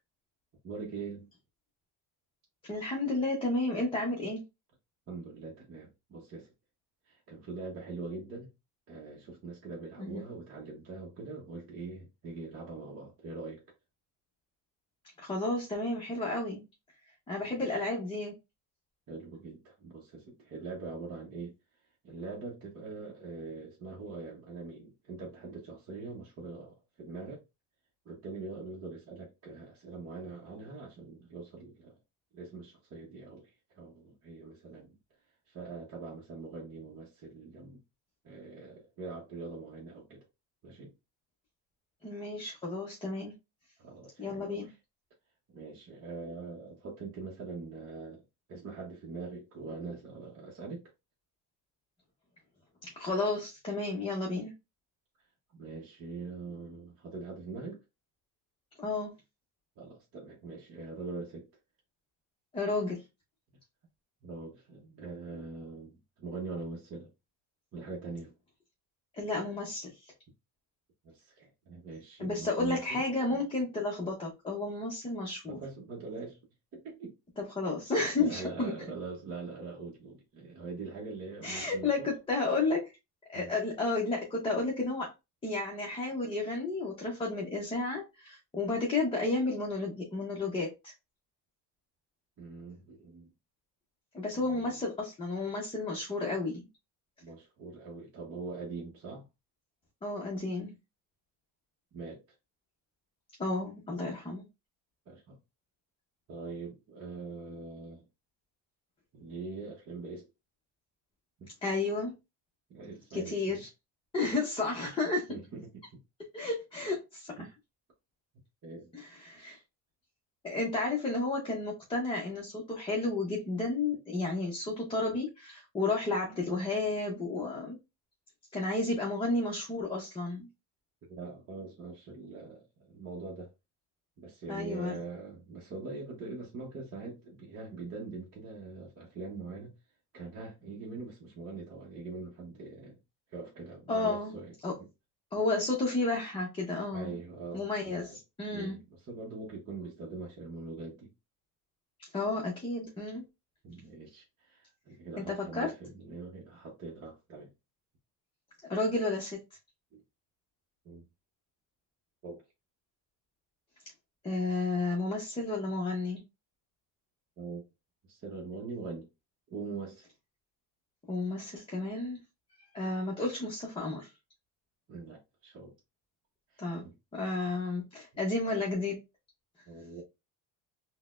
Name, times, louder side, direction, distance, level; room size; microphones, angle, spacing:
voice 1, 0.6-1.3 5.1-6.5 7.1-8.5 8.9-13.6 17.4-17.8 19.1-21.5 22.0-27.4 28.0-32.0 32.3-34.9 35.5-37.8 38.2-40.3 40.6-40.9 43.8-44.7 45.5-48.2 48.5-50.8 55.5-57.8 59.8-61.5 64.2-67.1 67.7-68.3 71.0-73.0 75.5-76.4 76.7-77.1 78.0-82.1 83.3-83.5 92.4-93.3 94.3-94.8 97.2-99.3 101.9-102.2 105.1-105.4 106.3-108.0 109.1-110.3 111.4-111.5 112.7-113.6 115.3-116.0 117.4-117.5 118.6-118.9 119.3-119.6 131.1-133.5 134.2-139.7 140.1-143.0 143.3-144.9 146.9-148.2 148.5-151.1 153.6-157.5 159.9-160.0 160.8-161.1 162.2-162.4 167.4-167.6 168.1-169.1 169.5-170.1 174.9-175.7 176.5-176.9 178.4-178.6 179.7-180.0, right 4 dB, 35° right, 0.8 m, -43 dB
voice 2, 2.7-4.4 10.0-10.2 15.2-16.6 17.3-18.3 42.0-43.3 44.2-44.7 52.8-54.5 58.8-59.1 62.5-63.0 69.2-70.1 72.2-75.6 77.4-78.7 81.4-82.9 83.3-85.1 85.4-90.9 94.1-96.7 100.0-100.7 103.4-104.4 111.6-112.1 113.1-113.7 114.1-115.3 116.3-117.4 118.9-119.6 120.4-127.8 128.5-130.5 134.5-135.0 143.9-144.3 144.6-144.7 145.3-147.1 147.5-148.8 152.0-153.2 155.3-155.7 158.7-159.4 164.2-166.2 171.1-172.2 172.7-174.1 176.6-176.8 177.1-179.0, left 2 dB, 15° left, 0.7 m, -32 dB
3.8 x 2.1 x 2.4 m
cardioid pair, 140°, 41 cm